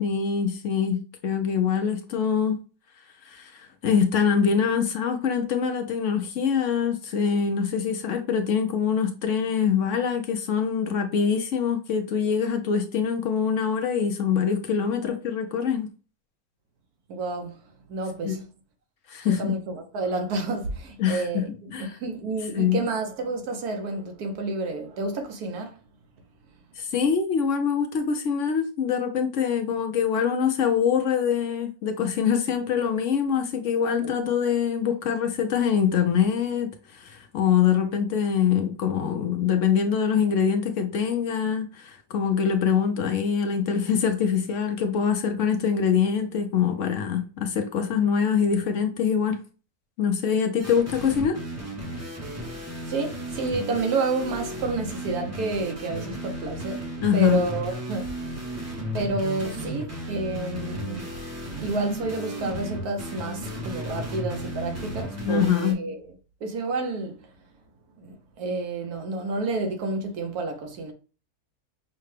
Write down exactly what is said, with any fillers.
Sí, sí, creo que igual esto eh, están bien avanzados con el tema de la tecnología. Eh, no sé si sabes, pero tienen como unos trenes bala que son rapidísimos, que tú llegas a tu destino en como una hora y son varios kilómetros que recorren. Wow, no, pues están mucho más adelantados. Eh, y, ¿y qué Sí. más te gusta hacer en tu tiempo libre? ¿Te gusta cocinar? Sí, igual me gusta cocinar. De repente como que igual uno se aburre de, de cocinar siempre lo mismo, así que igual trato de buscar recetas en internet o de repente como dependiendo de los ingredientes que tenga, como que le pregunto ahí a la inteligencia artificial qué puedo hacer con estos ingredientes, como para hacer cosas nuevas y diferentes igual. No sé, ¿y a ti te gusta cocinar? Sí, sí, también lo hago más por necesidad que, que a veces por placer, pero, Ajá. pero sí, em, igual soy de buscar recetas más como rápidas y prácticas Ajá. porque pues igual eh, no, no, no le dedico mucho tiempo a la cocina.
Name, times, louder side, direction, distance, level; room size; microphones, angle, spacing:
voice 1, 0.0-2.6 3.2-15.9 18.2-18.4 19.1-19.4 21.0-21.4 21.7-22.0 22.5-22.8 26.8-49.4 50.0-51.4 57.0-57.4 65.3-65.8, left 7 dB, 65° left, 0.8 m, -24 dB
voice 2, 17.1-17.6 17.9-18.4 19.2-21.5 21.8-25.8 34.0-34.1 52.9-56.8 57.1-58.1 58.9-61.1 61.6-66.0 66.4-67.2 68.0-70.9, right 3 dB, 80° right, 1.4 m, -29 dB
sound 1, 50.6-65.7, equal, 15° right, 0.7 m, -34 dB
5.7 x 2.2 x 3.2 m
omnidirectional pair, 1.6 m